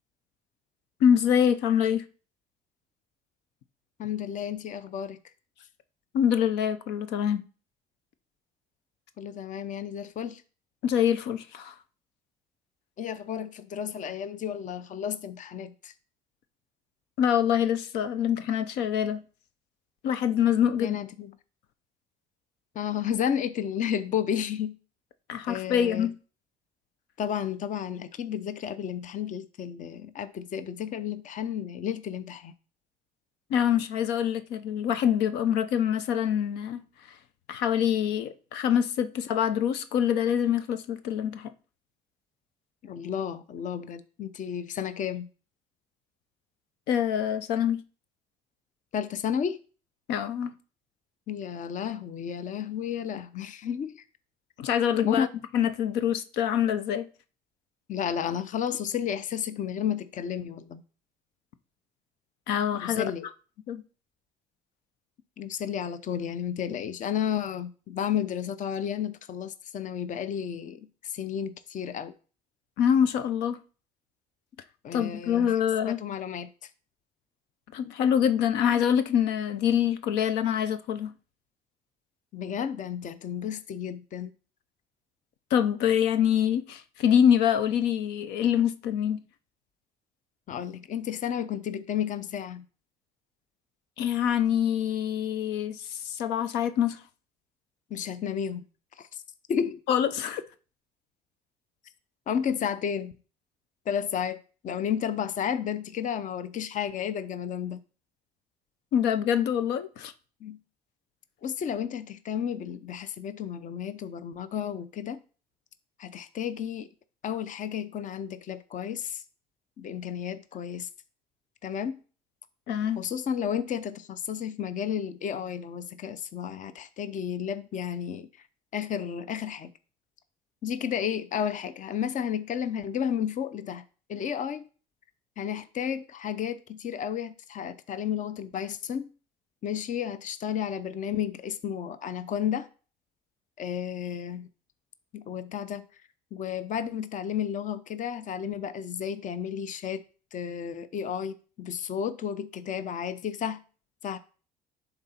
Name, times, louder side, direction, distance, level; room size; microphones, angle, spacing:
voice 1, 1.0-2.0 6.1-7.4 10.8-11.7 17.2-19.2 20.0-21.0 25.3-26.1 33.5-36.8 37.5-41.5 46.9-47.8 50.1-50.5 54.6-55.3 55.5-57.1 62.5-63.1 63.7-63.8 72.8-73.6 74.9-76.0 77.7-81.1 85.5-89.2 94.0-97.0 99.9-100.4 108.9-110.1 122.7-123.0, left 9 dB, 90° left, 0.7 m, -25 dB
voice 2, 4.0-5.2 9.2-10.4 13.0-15.9 20.8-21.3 22.7-24.8 25.5-26.1 27.2-32.5 42.8-45.3 48.9-49.6 51.3-54.0 55.0-55.3 57.9-60.8 62.7-63.3 65.4-72.1 74.8-75.5 75.8-76.5 82.3-84.3 90.5-92.6 97.9-98.7 99.0-99.2 99.5-99.8 102.3-103.1 103.9-107.8 110.4-110.6 111.4-115.2 116.0-116.9 117.2-119.2 119.8-120.9 121.6-122.0 123.0-128.3 128.7-129.7 130.6-133.8 134.1-134.7 135.4-139.1 139.6-142.7 143.6-144.5 145.1-145.9 146.3-150.0 150.3-153.6 154.0-154.2, left 8 dB, 50° left, 0.7 m, -32 dB
10.5 x 4.0 x 4.3 m
cardioid pair, 110°, 17 cm